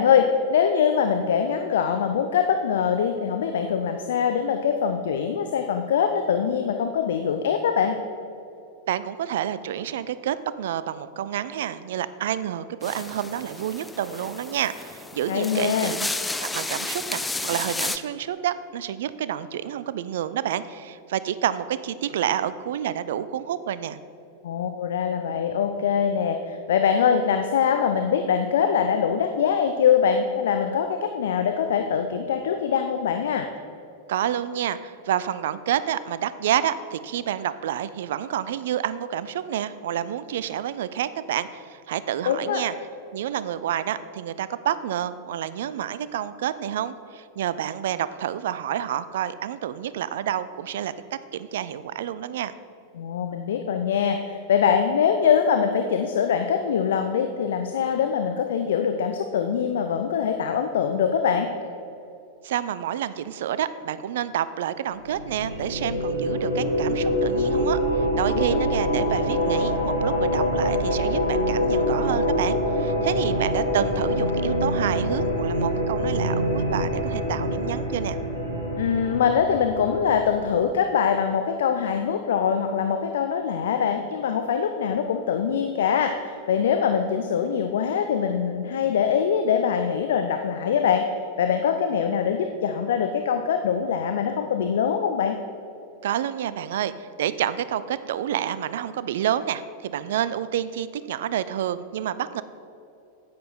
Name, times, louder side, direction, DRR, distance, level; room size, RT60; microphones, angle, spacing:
voice 1, 0.0-8.0 15.3-15.9 24.4-33.5 42.3-42.6 52.9-61.5 68.3-68.4 78.8-91.1 91.4-95.4, left 7 dB, 60° left, 6 dB, 0.5 m, -23 dB
voice 2, 8.9-16.1 16.4-24.0 34.1-42.7 43.1-52.5 62.4-78.2 96.0-102.4, right 10 dB, 55° right, 15 dB, 0.4 m, -29 dB
sound 1, 12.8-18.0, left 2 dB, 10° left, 0.4 m, -32 dB
sound 2, 65.0-80.4, equal, 90° left, 2.0 m, -25 dB
10.5 x 8.6 x 4.3 m, 2.7 s
figure-of-eight pair, 90°, 0 cm